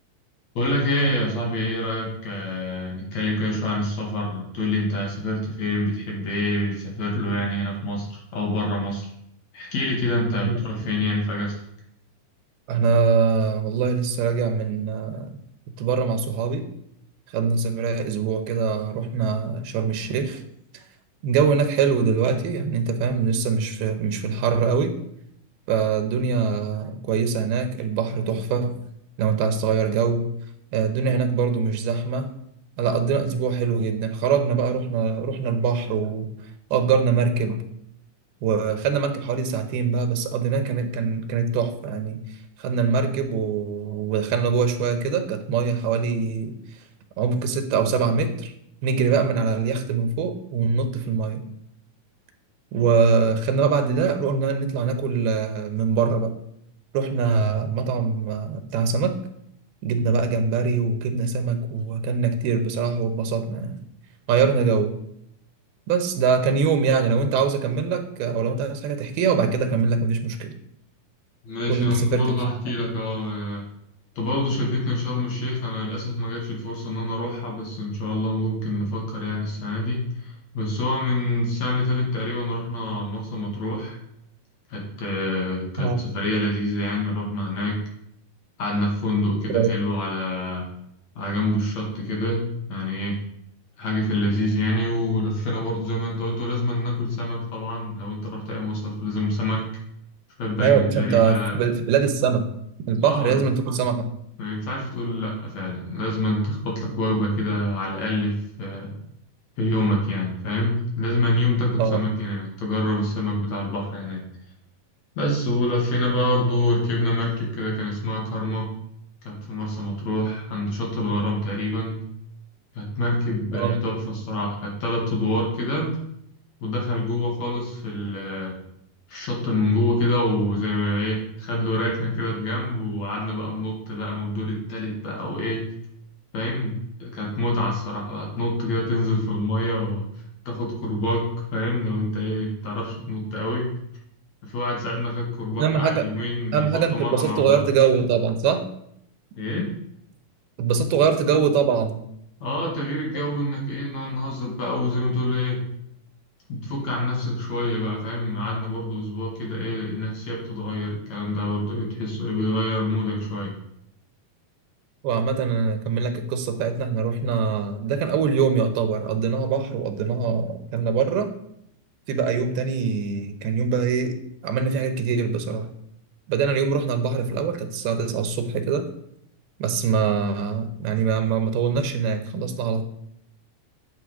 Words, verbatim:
بقول لك ايه يا صاحبي، ايه رأيك آه، نتكلم كده شوية عن السفر؟ تقول لي انت سافرت فين، بتحب ايه بتسافر له يعني، هنا في مصر او بره مصر؟ احكي لي كده، انت بتروح فين يعني في اجازتك؟ انا والله لسه راجع من كنت بره مع صحابي. خدنا سفرية اسبوع كده، رحنا شرم الشيخ. الجو هناك حلو دلوقتي، يعني انت فاهم، لسه مش في مش في الحر قوي. فالدنيا كويسة هناك، البحر تحفة لو انت عايز تغير جو. الدنيا هناك برضو مش زحمة. لا، قضينا اسبوع حلو جدا. خرجنا بقى، رحنا رحنا البحر و- وأجرنا مركب. وخدنا مركب حوالي ساعتين بقى، بس قضيناها كانت كان كانت تحفة يعني. خدنا المركب و- ودخلنا جوه شوية كده، كانت مية حوالي عمق ستة أو سبعة متر. نجري بقى من على اليخت من فوق وننط في المية. وخدنا بقى بعد ده قلنا نطلع ناكل آه، من بره بقى. رحنا مطعم آه، بتاع سمك. جبنا بقى جمبري وجبنا سمك وأكلنا كتير بصراحة واتبسطنا يعني. غيرنا جو. بس ده كان يوم يعني. لو انت عاوز اكمل لك او لو انت عايز حاجه تحكيها وبعد كده اكمل لك، مفيش مشكله. قول لي ماشي، انت انا ممكن سافرت برضه احكي فين. لك. اه انت برضه شدتني لشرم الشيخ، انا للاسف ما جاتش الفرصة ان انا اروحها، بس ان شاء الله ممكن نفكر يعني السنة دي. بس هو من السنة اللي فاتت تقريبا رحنا مرسى مطروح. كانت آه، كانت اه. سفرية لذيذة يعني، رحنا هناك. قعدنا في فندق كده حلو على على جنب الشط كده يعني، ايه، حاجة في اللذيذ يعني. ولفينا برضه زي ما انت قلت، ولازم ناكل سمك طبعا، لو انت رحت اي مصيف لازم سمك. شوية بقى ايوه يا باشا، انت جمبري في بقى. بلاد في بلاد السمك. البحر اه، لازم تاكل سمكه. ما ينفعش تقول لأ، فعلا لازم تخبط لك وجبة كده على الأقل في في يومك يعني، فاهم؟ لازم يوم تاكل اه. سمك هناك، تجرب السمك بتاع البحر هناك. بس ولفينا بقى برضه، ركبنا مركب كده كان اسمها كارما. كانت في مرسى مطروح عند شط الغرام تقريبا. كانت مركب اه. تحفة الصراحة، كانت تلات أدوار كده. ودخل جوه خالص في ال- الشط من جوه كده، وزي ما إيه خد له ركنة كده في جنب، وقعدنا بقى ننط بقى من الدور التالت بقى وإيه، فاهم؟ كانت متعة الصراحة بقى، تنط كده تنزل في المية وتاخد كرباج، فاهم؟ لو أنت إيه متعرفش تنط أوي. في واحد ساعدنا خد كرباج، اهم قعد حاجه يومين اهم حاجه بينط انت مرة اتبسطت مع وغيرت بعض. جو طبعا، صح؟ إيه؟ اتبسطت وغيرت جو طبعا. اه، تغيير الجو، انك ايه نقعد نهزر بقى، وزي ما تقول ايه بتفك عن نفسك شوية بقى، فاهم؟ قعدنا برضو أسبوع كده، إيه النفسية بتتغير، الكلام ده برضو إيه بتحسه إيه بيغير مودك شوية. وعامة أنا أكمل لك القصة بتاعتنا. إحنا رحنا، ده كان أول يوم يعتبر قضيناها بحر وقضيناها كنا بره. في بقى يوم تاني، كان يوم بقى إيه، عملنا فيه حاجات كتير بصراحة. بدأنا اليوم، رحنا البحر في الأول، كانت الساعة تسعة الصبح كده. بس ما يعني ما ما ما طولناش هناك، خلصنا على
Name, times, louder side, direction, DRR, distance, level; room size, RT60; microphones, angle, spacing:
voice 1, 0.5-9.1 9.5-11.5 71.4-73.6 74.2-84.0 84.7-87.7 88.6-90.7 91.2-93.2 93.8-99.6 100.4-101.6 103.0-103.4 104.4-108.9 109.6-114.2 115.2-118.7 119.2-122.0 122.7-126.0 126.6-128.5 129.1-135.6 136.3-140.0 140.4-143.7 144.4-147.6 149.4-149.7 152.4-155.7 156.5-163.5, left 1 dB, 50° left, -1 dB, 2.9 m, -26 dB
voice 2, 12.7-15.4 15.8-16.6 17.3-20.4 20.7-20.8 21.2-24.9 25.7-28.8 29.2-30.3 30.7-32.3 32.8-36.3 36.7-37.6 38.4-42.2 42.6-46.5 47.2-48.5 48.8-51.4 52.7-56.3 56.9-59.2 59.8-63.8 64.3-65.0 65.9-70.5 71.7-72.4 85.8-86.0 89.5-89.7 100.6-102.5 102.9-104.1 111.8-112.0 123.5-123.8 145.6-146.0 146.5-148.6 150.6-152.0 165.0-171.3 172.1-174.1 174.4-175.7 176.3-178.8 179.6-182.8, right 6 dB, 85° right, 8 dB, 3.0 m, -23 dB
9.9 x 7.1 x 4.9 m, 0.73 s
omnidirectional pair, 4.3 m